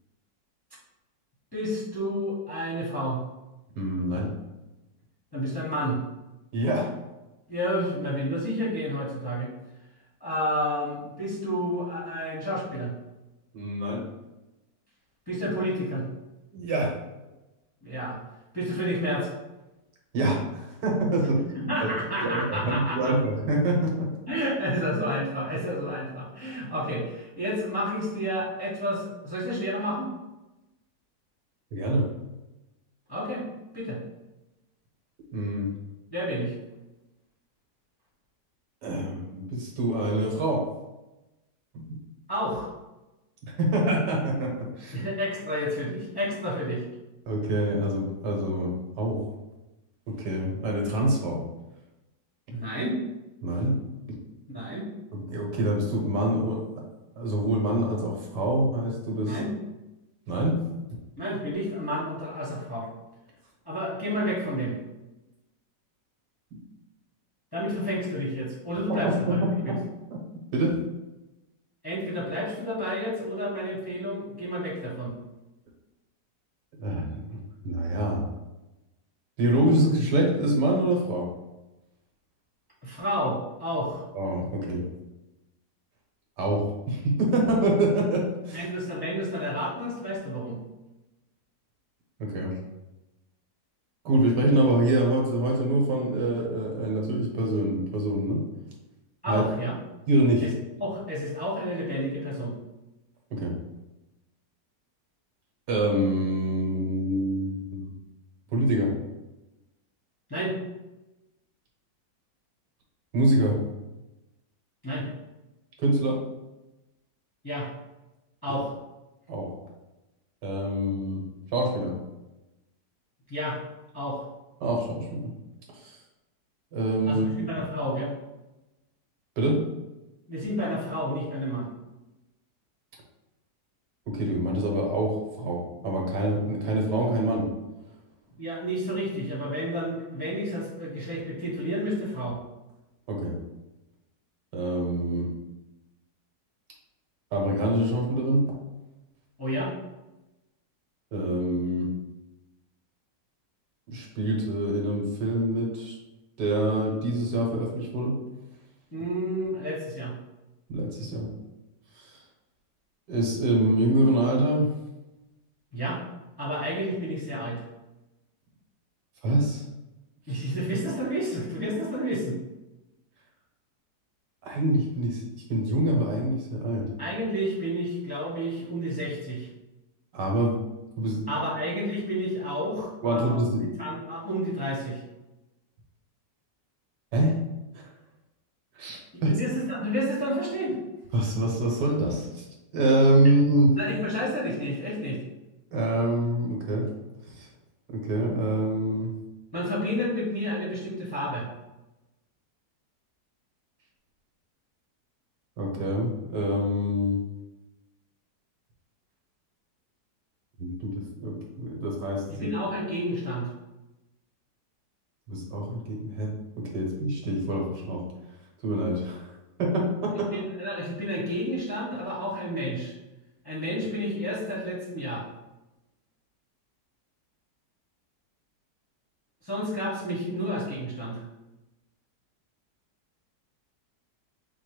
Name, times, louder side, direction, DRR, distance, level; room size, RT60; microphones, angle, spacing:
voice 1, 1.5-3.2 5.3-6.0 7.5-9.5 10.2-12.9 15.3-16.0 17.8-18.2 18.5-19.3 21.2-21.3 21.5-23.1 24.3-30.1 33.1-33.4 33.7-34.0 36.1-36.5 42.3-42.7 44.9-46.8 52.5-53.0 54.5-54.9 59.2-59.5 61.2-62.9 63.7-64.8 67.5-69.7 71.8-75.1 82.8-84.0 88.5-90.6 99.2-99.7 100.4-100.5 100.8-102.5 110.3-110.5 114.8-115.1 117.4-117.7 118.4-118.7 123.3-123.6 123.9-124.2 127.1-128.1 130.3-131.7 138.4-142.4 149.4-149.7 158.9-160.1 165.7-166.0 166.4-167.7 170.3-172.4 177.0-179.5 181.3-185.0 189.1-190.8 193.8-195.2 199.5-201.5 212.3-213.5 220.3-222.9 223.4-225.2 229.4-231.2, equal, 15° left, -6 dB, 0.9 m, -30 dB
voice 2, 3.8-4.4 6.5-6.9 13.5-14.1 16.5-16.9 20.1-21.7 22.2-24.2 31.7-32.1 35.3-35.7 38.8-40.6 41.7-42.0 43.6-45.0 47.3-48.7 49.0-49.2 50.1-51.4 53.4-53.8 55.1-56.9 57.2-59.4 60.3-60.6 68.9-69.8 70.1-70.2 70.5-70.8 76.8-78.3 79.4-81.3 84.1-84.8 86.4-88.6 92.2-92.5 94.1-98.4 99.3-99.4 100.1-100.5 103.3-103.5 105.7-107.9 108.5-108.9 113.1-113.6 115.8-116.2 118.5-118.6 119.3-119.5 120.4-121.2 121.5-122.0 124.6-125.3 125.8-126.0 126.7-127.3 129.4-129.7 134.1-137.5 143.1-143.4 144.5-145.3 147.3-148.5 151.1-151.9 153.9-156.0 156.4-158.2 160.7-161.3 162.0-162.2 163.1-164.7 169.2-169.6 174.4-175.2 175.5-176.9 180.1-180.6 181.0-181.3 183.0-183.6 187.1-187.4 187.7-187.8 188.8-189.3 191.1-192.5 192.7-193.8 195.7-196.9 197.3-197.5 197.9-199.1 205.6-207.2 210.6-212.5 215.3-218.0 218.6-219.3 219.6-220.3, right 1 dB, 75° right, -1 dB, 1.6 m, -25 dB
4.6 x 2.3 x 4.7 m, 0.99 s
omnidirectional pair, 1.9 m